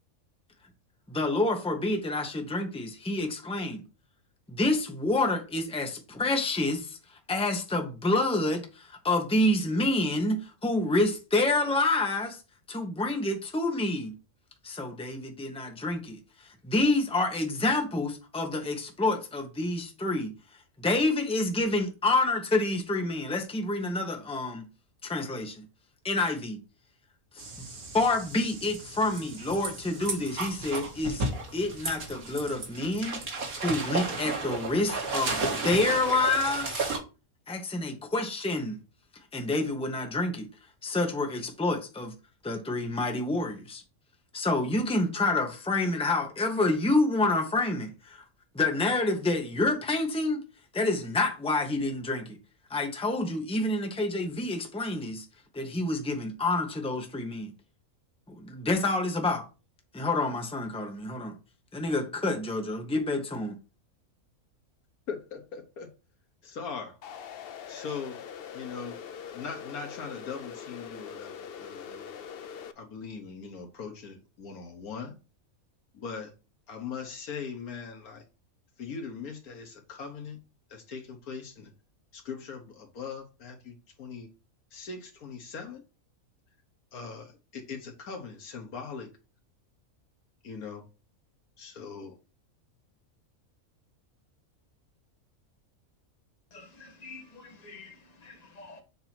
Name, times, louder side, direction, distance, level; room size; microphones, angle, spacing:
voice 1, 1.1-3.8 4.5-7.0 7.3-12.4 12.7-14.1 14.6-20.3 20.8-24.7 25.0-25.6 26.0-26.6 27.3-27.7 27.9-31.3 31.5-33.2 33.6-36.9 37.5-38.8 39.3-40.5 40.8-42.1 42.4-43.8 44.3-48.2 48.5-50.4 50.7-52.4 52.7-55.2 55.5-57.5 58.3-59.4 59.9-61.3 61.7-63.5, left 2 dB, 5° left, 1.0 m, -28 dB
sound 1, 27.4-37.0, right 3 dB, 85° right, 2.2 m, -34 dB
voice 2, 65.1-65.9 66.4-67.0 67.7-68.2 68.5-69.0 69.3-72.1 72.8-75.2 75.9-76.3 76.7-78.3 78.8-80.4 80.7-81.7 82.1-84.3 84.7-85.8 86.9-89.1 90.4-90.9 91.6-92.2, left 5 dB, 85° left, 1.7 m, -40 dB
sound 2, 67.0-72.7, left 7 dB, 60° left, 0.7 m, -42 dB
voice 3, 96.5-98.8, left 3 dB, 30° left, 1.3 m, -48 dB
7.6 x 2.9 x 5.9 m
omnidirectional pair, 1.5 m